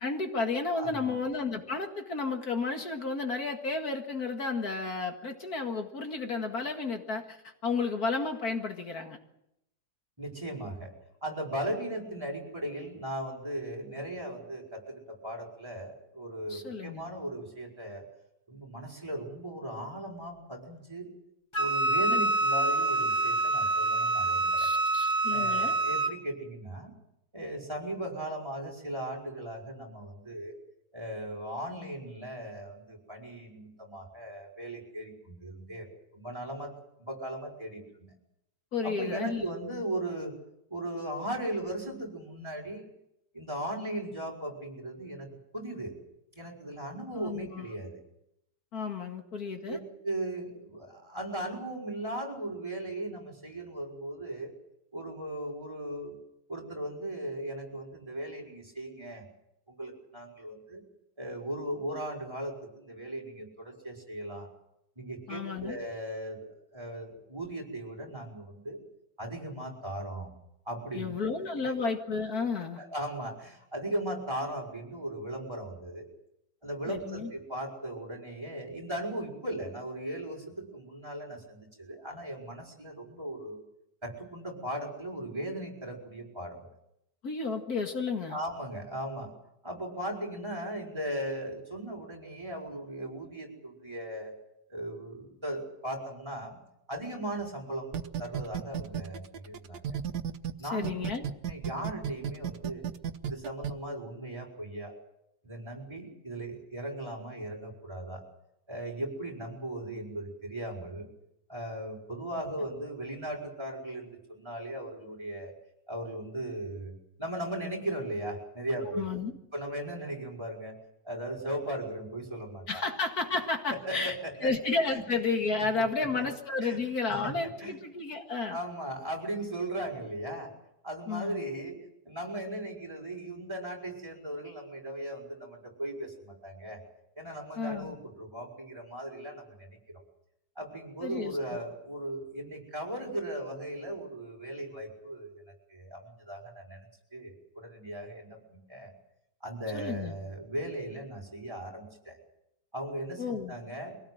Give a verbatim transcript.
கண்டிப்பா. அது ஏன்னா வந்து நம்ம ஆமா. வந்து அந்த பணத்துக்கு நமக்கு மனுஷனுக்கு வந்து நெறைய தேவை இருக்குங்கிறத அந்த பிரச்சனைய அவங்க புரிஞ்சுகிட்டு, அந்த பலவீனத்த அவங்களுக்கு பலமா பயன்படுத்திக்கிறாங்க. நிச்சயமாக. அந்த பலவீனத்தின் அடிப்படையில் நான் வந்து நெறைய வந்து கத்துக்கிட்ட பாடத்துல, ஒரு சொல்லுங்க. முக்கியமான ஒரு விஷயத்த ரொம்ப மனசுல ரொம்ப ஒரு ஆழமா பதிஞ்சு, ஒரு ம். வேதனைக்குள்ளாகிய ஒரு விஷயத்த நான் சொல்லணும்னு நான் விரும்புறேன். அ சொல்லுங்களேன். எப்படி கேட்டீங்கன்னா, அ சமீப காலமாக சில ஆண்டுகளாக நம்ம வந்து ஆன்லைன்ல வந்து பணி நிமித்தமாக வேலை தேடிக் கொண்டிருந்தே இருக்கேன். ரொம்ப நாளமா ரொம்ப காலமா தேடிட்டு இருந்தேன். அப்ப புரியுது. எனக்கு நல்லது. வந்து ஒரு ஒரு ஆறு, ஏழு வருஷத்துக்கு முன்னாடி இந்த ஆன்லைன் ஜாப் அப்படிங்கிறது எனக்கு புதிது. எனக்கு இதுல அனுபவமே ஆமா. கிடையாது. ஆமாங்க. புரியுது. எனக்கு அந்த அனுபவம் இல்லாத ஒரு வேலையை நம்ம செய்யன்னு வரும்போது, ஒரு ஒரு ஒருத்தர் வந்து எனக்கு வந்து இந்த வேலைய நீங்க செய்யுங்க. உங்களுக்கு நாங்கள் வந்து அ ஒரு ஓராண்டு காலத்துக்கு இந்த வேலைய நீங்க தொடர்ச்சியா செய்யலாம். நீங்க கேட்கிற ஆமாங்க. அ ஊதியத்தை விட நாங்க வந்து அதிகமா தாரோம். அப்படின்னு எவ்ளோ நல்ல வாய்ப்பு. ஆ. ஆமா. அதிகமா தாரோம் அப்படின்னு ஒரு விளம்பரம் வந்தது. அந்த சரிங்க. விளம்பரத்தை பார்த்த உடனேயே இந்த அனுபவம் இப்ப இல்ல. நான் ஒரு ஏழு வருஷத்துக்கு முன்னால நான் சந்திச்சது. ஆனா என் மனசுல ரொம்ப ஒரு கற்றுக்கொண்ட பாடத்துல ஒரு வேதனை தரக்கூடிய பாடம் அது. ஐயோ! அப்படியா? சொல்லுங்க. ஆமாங்க, ஆமா. அப்ப பார்த்தீங்கன்னா, இந்த சொன்ன உடனேயே அவர்களுடைய ஊதியத்துடைய அ த பார்த்தோம்னா, அதிகமான சம்பளம் தர்றதாக அவங்க சொல்லியிருந்தாங்க. நான் என்ன சரிங்க. பண்ணேன், யார்ட்டயுமே வந்து இது சம்மந்தமா இது உண்மையா? பொய்யா? இத நம்பி இதில இறங்கலாமா? இறங்கக்கூடாதா? அ எப்படி நம்புவது என்பது தெரியாமல், அ பொதுவாக வந்து வெளிநாட்டுக்காரர்கள் என்று சொன்னாலே அவர்களுடைய அவர்கள் வந்து நம்ம நம்ம நினைக்கிறோம் இல்லையா? நெறையா பேரு. ஆமாங்க. இப்ப நம்ம என்ன நினைக்கிறோம் பாருங்க. அதாவது சிவப்பா இருக்கிறவன் பொய் சொல்ல மாட்டான். சரியா சொன்னீங்க. அது அப்படியே மனசுல ஒரு நீங்க ஆ நெனச்சுக்கிட்டு இருக்கீங்க. ஆ. ஆமா. அப்படின்னு சொல்றாங்க இல்லையா? அது ம். மாதிரி நம்ம என்ன நினைக்கிறது, இந்த நாட்டை சேர்ந்தவர்கள் நம்மிடமே வந்து நம்மட்ட பொய் பேச மாட்டாங்க. ஏன்னா நம்ம ஆ. இங்க அனுபவப்பட்டுருக்கோம் அப்படிங்கிற மாதிரிலாம் நம்ம நினைக்கிறோம். அப்படிங்கும்போது சரியா ஒரு சொன்னீங்க. ஒரு என்னை கவருகிற வகையில ஒரு வேலை வாய்ப்பு எனக்கு அமைஞ்சதாக நான் நினைச்சுட்டு, உடனடியாக என்ன பண்ணிட்டேன், அந்த சொல்லுங்க. வேலையில நான் செய்ய ஆரம்பிச்சுட்டேன். அவங்க என்ன ஓ! செஞ்சுட்டாங்க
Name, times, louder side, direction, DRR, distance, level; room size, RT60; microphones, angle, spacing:
voice 1, 0.0-7.4 7.6-9.2 16.5-17.1 22.0-22.3 24.6-25.7 38.7-39.5 47.2-47.7 48.7-49.8 65.3-65.8 70.9-72.8 76.9-77.3 87.2-88.4 100.7-101.3 119.0-119.3 122.7-124.1 124.4-128.6 131.1-131.4 137.6-137.9 141.0-141.3 149.7-150.1 153.2-153.5, left 4 dB, 65° left, 4 dB, 2.4 m, -32 dB
voice 2, 0.7-1.1 10.2-10.9 11.2-18.1 18.5-21.1 21.6-24.7 25.3-26.9 27.3-30.5 30.9-36.7 37.0-38.1 38.8-40.4 40.7-42.8 43.3-45.9 46.3-48.0 49.7-49.8 50.0-54.5 54.9-56.1 56.5-59.2 59.7-60.8 61.2-64.5 65.0-68.8 69.2-70.3 70.6-71.9 72.8-76.0 76.6-83.6 84.0-86.6 88.3-89.3 89.6-94.4 94.7-96.6 96.9-100.0 100.6-100.9 101.5-102.9 103.2-104.9 105.4-108.2 108.7-111.1 111.5-115.5 115.9-119.1 119.5-120.8 121.0-122.8 123.7-124.5 124.9-125.0 125.8-126.2 126.6-126.8 127.1-127.8 128.5-130.5 130.8-131.8 132.0-136.8 137.2-140.0 140.6-145.4 145.7-146.8 147.1-148.9 149.4-152.2 152.7-154.0, right 1 dB, 15° right, -1 dB, 4.8 m, -37 dB
Wind instrument woodwind instrument, 21.5-26.2, right 2 dB, 15° left, 1.7 m, -26 dB
sound 1, 97.9-100.5 100.8-103.7, right 9 dB, 85° right, 1.6 m, -33 dB
24.0 x 17.5 x 7.7 m, 0.83 s
omnidirectional pair, 1.7 m